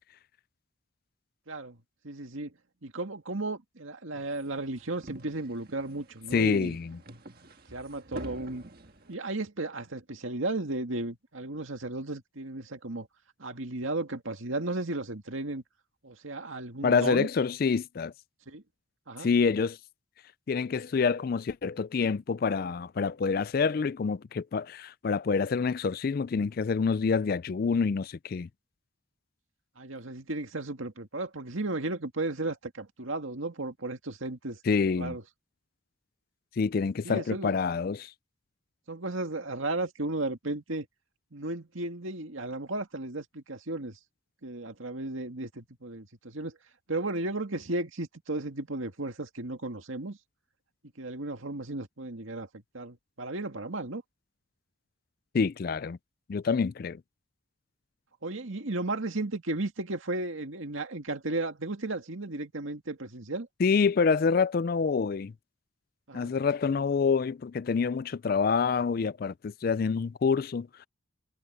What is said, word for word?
Claro, sí, sí, sí. Y cómo, cómo la, la- la religión se empieza a involucrar mucho, ¿no? Y Sí, se arma todo un... Y hay espe- hasta especialidades de, de algunos sacerdotes que tienen esa como habilidad o capacidad, no sé si los entrenen o sea algún para ser don, exorcistas. ¿sí? Ajá, Sí, ellos tienen que estudiar como cierto tiempo para, para poder hacerlo y como que pa- para poder hacer un exorcismo tienen que hacer unos días de ayuno y no sé qué. ah, ya, o sea, sí tienen que estar súper preparados, porque sí me imagino que pueden ser hasta capturados, ¿no? Por, por estos entes Sí, raros. sí, tienen que Sí, estar eso preparados. son cosas raras que uno de repente no entiende y a lo mejor hasta les da explicaciones que a través de, de este tipo de situaciones. Pero bueno, yo creo que sí existe todo ese tipo de fuerzas que no conocemos y que de alguna forma sí nos pueden llegar a afectar para bien o para mal, ¿no? Sí, claro, yo también creo. Oye, y, y lo más reciente que viste que fue en, en, la- en cartelera, ¿te gusta ir al cine directamente presencial? Sí, pero hace rato no voy. Ajá. Hace rato no voy porque he tenido mucho trabajo y aparte estoy haciendo un curso.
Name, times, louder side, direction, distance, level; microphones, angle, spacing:
voice 1, 1.5-1.8 2.0-2.5 2.8-6.8 7.7-8.6 9.1-13.1 13.4-15.6 16.0-17.3 18.5-18.6 19.1-19.3 29.8-34.6 35.0-35.2 37.0-37.6 38.9-40.9 41.3-44.0 44.4-46.6 46.9-50.2 51.0-52.5 52.7-54.0 58.2-63.5 66.1-66.3, right 2 dB, 80° right, 2.1 m, -34 dB
sound 1, 4.1-9.2, right 1 dB, 50° right, 1.6 m, -47 dB
voice 2, 6.3-7.0 16.8-18.1 19.2-19.8 20.5-28.5 34.7-35.2 36.6-38.1 55.3-56.0 56.3-57.0 63.6-65.3 66.1-70.9, left 5 dB, 45° left, 0.4 m, -27 dB
head